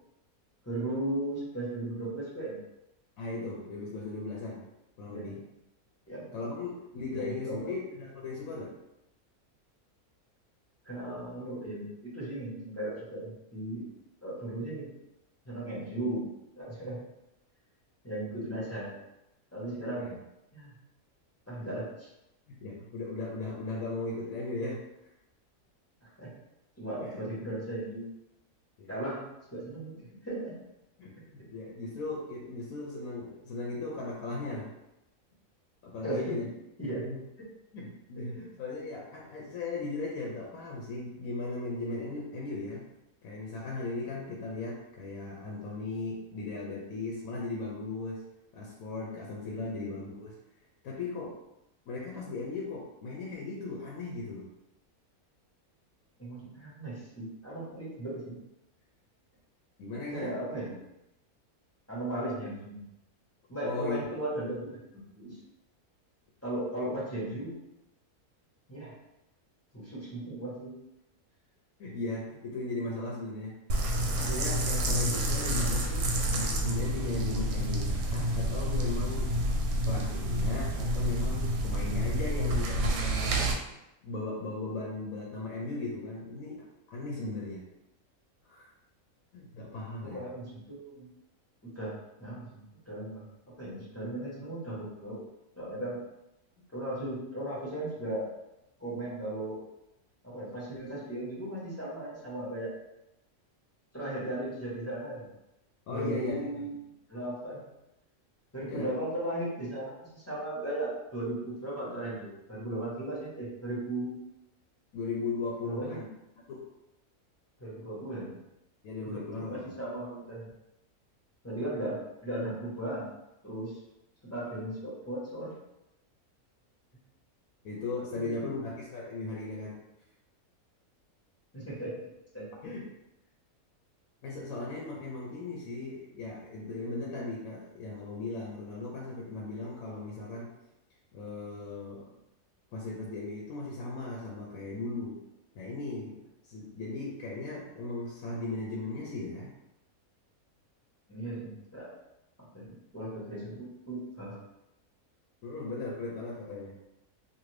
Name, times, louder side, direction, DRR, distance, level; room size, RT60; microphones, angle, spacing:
voice 1, 0.6-2.6 5.1-5.4 6.1-6.4 7.1-7.7 10.8-11.9 12.1-13.8 14.2-14.9 15.4-16.3 16.6-17.0 18.0-19.0 19.5-20.2 20.5-20.7 21.5-22.1 26.0-26.3 26.8-28.1 28.9-29.2 29.5-30.5 36.0-36.4 36.8-37.0 38.3-38.4 56.2-58.4 60.1-60.7 61.9-62.8 63.5-65.4 66.4-67.6 68.7-68.9 69.7-70.7 90.0-91.1 91.7-93.2 93.6-95.2 95.6-96.0 96.7-98.2 98.8-99.6 100.2-102.7 103.9-105.3 105.9-106.8 107.1-107.6 108.5-114.1 115.6-116.0 117.6-118.3 119.1-120.5 121.4-123.1 123.4-123.8 124.2-125.5 128.1-128.6 131.5-132.0 132.3-132.5 151.1-151.9 152.5-154.3, right 1 dB, 15° left, -8 dB, 0.8 m, -36 dB
voice 2, 3.2-4.6 5.0-5.4 6.3-8.7 20.0-20.2 22.5-24.8 27.0-27.2 28.8-28.9 31.0-34.7 35.8-36.4 36.8-37.2 37.7-42.9 43.2-48.2 48.5-50.3 50.8-51.3 51.9-54.5 59.8-60.3 63.6-64.0 71.8-73.5 74.1-79.4 79.9-83.4 84.0-87.7 88.4-88.7 89.3-90.3 105.9-106.7 108.7-108.9 114.9-116.1 116.5-116.7 118.8-119.8 127.6-129.8 132.6-132.8 134.2-140.5 141.1-142.1 142.7-145.2 145.5-149.6 155.4-156.7, left 3 dB, 75° left, -2 dB, 1.0 m, -37 dB
sound 1, 73.7-83.5, right 1 dB, 85° right, 1.1 m, -29 dB
2.6 x 2.4 x 3.1 m, 0.89 s
omnidirectional pair, 1.5 m